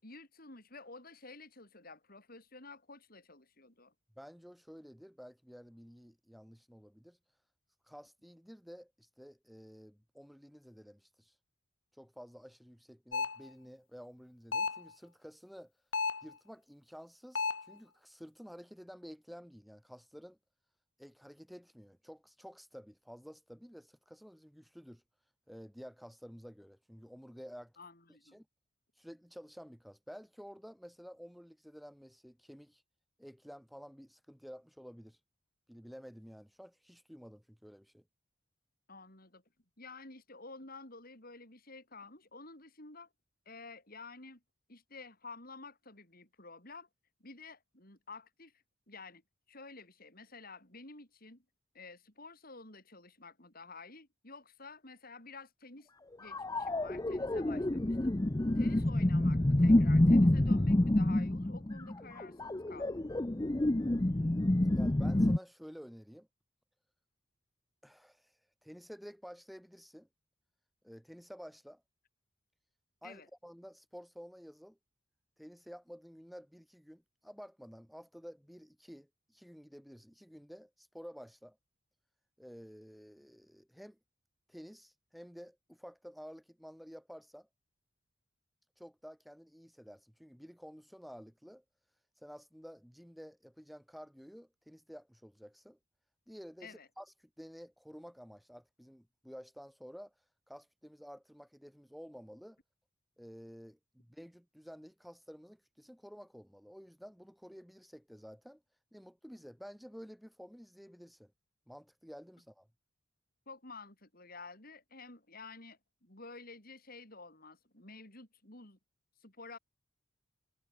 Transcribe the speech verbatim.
Yırtılmış ve o da şeyle çalışıyordu, yani profesyonel koçla çalışıyordu. Bence o şöyledir. Belki bir yerde bilgi yanlışın olabilir. Kas değildir de işte e, omuriliğini zedelemiştir. Çok fazla aşırı yüksek binerek belini veya omuriliğini zedelemiş. Çünkü sırt kasını yırtmak imkansız. Çünkü sırtın hareket eden bir eklem değil. Yani kasların ek hareket etmiyor. Çok çok stabil, fazla stabil ve sırt kasımız bizim güçlüdür e, diğer kaslarımıza göre. Çünkü omurgayı ayakta tuttuğu için Anladım. sürekli çalışan bir kas. Belki orada mesela omurilik zedelenmesi, kemik, eklem falan bir sıkıntı yaratmış olabilir. Bile bilemedim yani. Şu an hiç duymadım çünkü öyle bir şey. Anladım. Yani işte ondan dolayı böyle bir şey kalmış. Onun dışında e, yani işte hamlamak tabii bir problem. Bir de m, aktif, yani şöyle bir şey. Mesela benim için e, spor salonunda çalışmak mı daha iyi? Yoksa mesela biraz tenis geçmişim var. Tenise başlamıştım. Tenis oynamak mı tekrar? Tenise dönmek mi daha iyi olur? O konuda kararsız kaldım. Yani ben sana şöyle önereyim. Tenise direkt başlayabilirsin. E, tenise başla. Aynı Evet. zamanda spor salonuna yazıl. Tenise yapmadığın günler bir iki gün. Abartmadan haftada bir iki iki gün gidebilirsin. iki günde spora başla. Ee, hem tenis hem de ufaktan ağırlık idmanları yaparsan çok daha kendini iyi hissedersin. Çünkü biri kondisyon ağırlıklı. Sen aslında jimde yapacağın kardiyoyu teniste yapmış olacaksın. Diğeri de ise Evet. kas kütleni korumak amaçlı. Artık bizim bu yaştan sonra kas kütlemizi artırmak hedefimiz olmamalı. Ee, mevcut düzendeki kaslarımızın kütlesini korumak olmalı. O yüzden bunu koruyabilirsek de zaten ne mutlu bize. Bence böyle bir formül izleyebilirsin. Mantıklı geldi mi sana? Çok mantıklı geldi. Hem yani böylece şey de olmaz. Mevcut bu spora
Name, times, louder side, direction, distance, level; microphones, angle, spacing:
voice 1, 0.0-3.9 27.8-28.4 38.9-39.4 39.8-43.1 43.5-44.4 44.7-46.9 47.2-48.5 48.9-49.2 49.5-51.4 51.7-55.9 56.2-58.1 58.5-63.0 73.0-73.3 96.6-96.9 113.5-118.8 119.2-119.6, left 3 dB, 50° left, 7.5 m, -51 dB
voice 2, 4.2-7.2 7.8-11.4 11.9-15.7 16.2-20.4 21.0-25.0 25.5-27.7 28.2-28.5 29.0-32.8 33.2-35.2 35.7-38.0 64.8-66.3 67.8-70.1 70.8-71.8 73.0-74.8 75.4-81.6 82.4-84.0 84.5-87.5 88.8-91.6 92.2-95.8 96.3-100.1 100.5-102.6 103.2-108.6 108.9-111.3 111.7-112.7, equal, ahead, 3.5 m, -52 dB
sound 1, 13.1-13.5 14.5-14.9 15.9-16.3 17.3-17.7, left 5 dB, 80° left, 2.2 m, -33 dB
Warped Whirly Gig, 56.3-65.4, left 1 dB, 20° left, 0.6 m, -28 dB
head